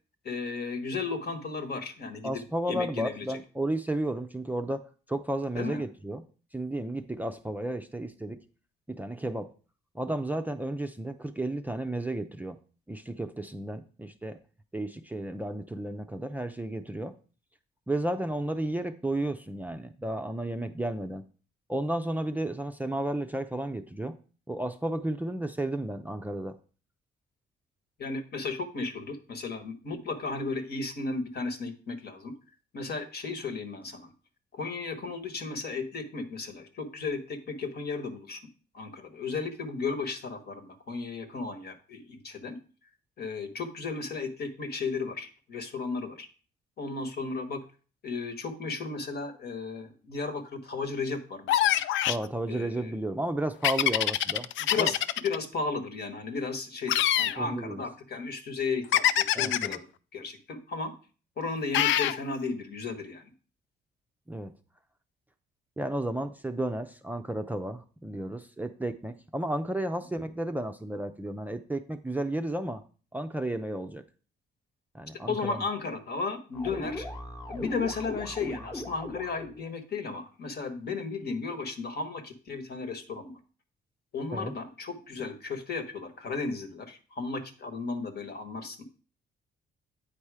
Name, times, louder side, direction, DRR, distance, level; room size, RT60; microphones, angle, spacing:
voice 1, 0.2-3.4 5.6-5.8 28.0-32.3 32.7-34.1 34.5-38.4 38.7-42.6 43.2-46.3 46.8-47.6 48.0-51.8 52.5-52.9 54.7-59.9 60.1-60.9 61.4-63.3 75.3-77.1 77.5-83.4 84.1-88.8, left 4 dB, 55° left, 7 dB, 1.3 m, -34 dB
voice 2, 2.2-6.2 6.5-8.4 8.9-9.5 9.9-12.6 12.9-14.4 14.7-17.1 17.9-21.2 21.7-24.1 24.5-26.5 52.1-54.5 54.8-54.9 57.4-57.8 59.3-59.8 64.3-64.5 65.8-72.8 73.1-74.0 74.9-75.6 84.3-84.5, right 1 dB, 10° right, 7 dB, 0.5 m, -33 dB
sound 1, 51.5-52.3 53.6-55.4 56.9-57.4 58.9-59.8 61.7-62.2, left 11 dB, 75° left, 0.4 m, -25 dB
sound 2, 76.5-79.7, left 2 dB, 20° left, 1.0 m, -39 dB
8.8 x 4.3 x 4.8 m, 0.38 s
cardioid pair, 90°, 20 cm